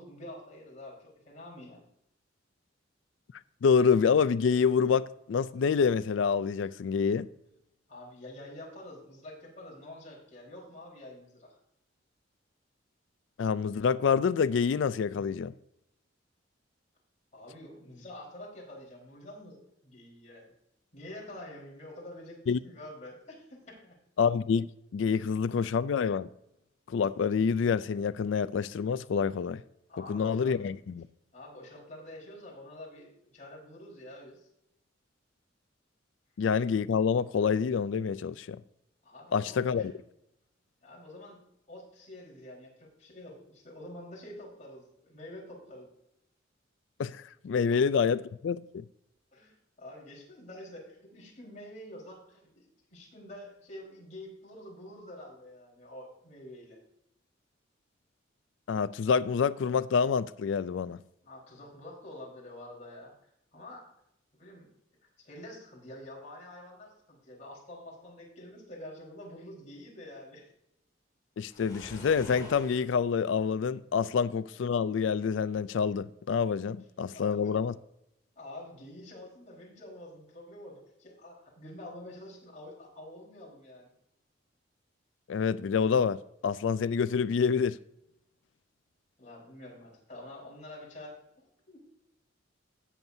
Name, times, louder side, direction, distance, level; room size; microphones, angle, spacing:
voice 1, 0.0-1.8 7.9-11.5 17.3-20.5 20.9-23.9 29.9-30.5 31.3-34.5 39.0-39.9 40.8-41.4 41.7-45.9 47.7-47.8 49.3-56.8 61.2-63.9 64.3-64.7 65.2-70.5 77.1-77.8 78.4-83.9 89.2-91.8, left 1 dB, 40° left, 4.3 m, -47 dB
voice 2, 3.6-7.3 13.4-15.5 22.5-22.6 24.2-24.7 24.9-26.3 26.9-29.6 30.1-31.1 36.4-38.6 39.3-39.9 47.0-48.8 58.7-61.0 71.4-77.7 85.3-86.2 86.4-87.8, left 6 dB, 75° left, 0.4 m, -27 dB
Waves surf, 71.4-72.9, equal, 20° left, 4.5 m, -46 dB
17.0 x 7.2 x 2.7 m
head